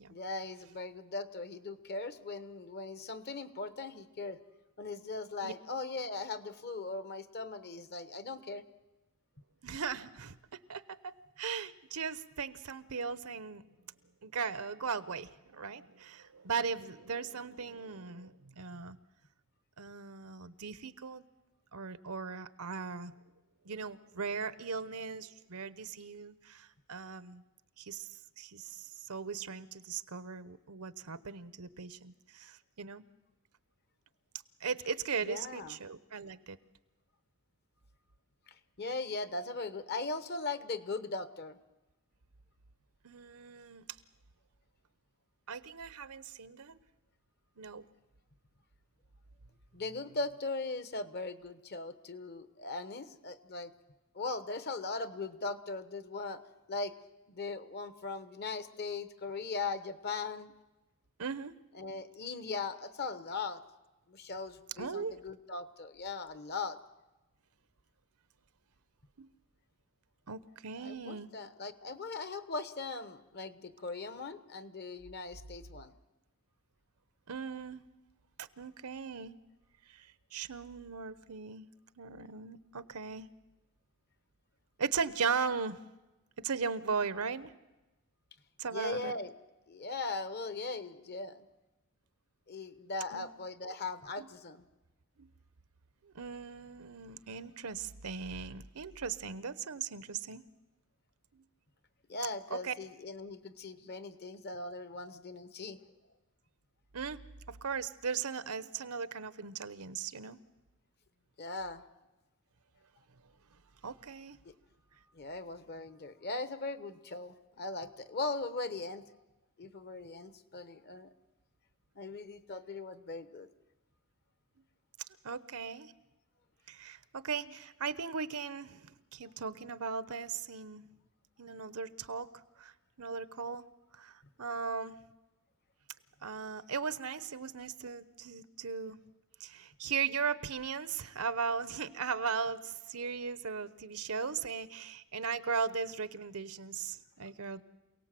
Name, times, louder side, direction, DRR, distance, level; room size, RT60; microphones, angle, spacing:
voice 1, 0.1-4.4 4.8-8.6 35.2-35.8 38.8-41.6 49.7-53.7 54.1-56.4 56.7-56.9 57.3-60.5 61.7-63.6 64.1-66.8 70.8-75.9 88.7-89.3 89.7-91.4 92.5-94.6 102.1-105.8 111.4-111.8 115.1-119.0 119.6-121.1 122.0-123.5, left 3 dB, 45° left, 12 dB, 1.1 m, -39 dB
voice 2, 9.6-10.4 10.7-13.6 14.2-19.0 19.8-21.2 21.7-23.1 23.6-27.4 27.8-28.1 28.4-33.0 34.6-36.6 43.0-43.8 45.5-46.8 47.6-47.8 61.2-61.5 64.8-65.1 69.2-69.3 70.3-71.3 77.3-77.8 78.4-79.4 79.9-81.7 82.0-83.3 84.8-85.8 86.4-87.5 88.6-89.1 93.1-93.3 94.2-94.3 95.2-95.3 96.0-100.4 102.5-102.7 106.9-107.2 107.5-110.4 113.8-114.4 125.2-125.9 126.7-130.8 131.4-132.3 132.6-132.7 133.0-133.6 134.0-134.1 134.4-134.9 136.2-139.0 139.4-147.6, right 5 dB, 85° right, 15 dB, 0.9 m, -38 dB
27.5 x 18.0 x 7.6 m, 1.1 s
head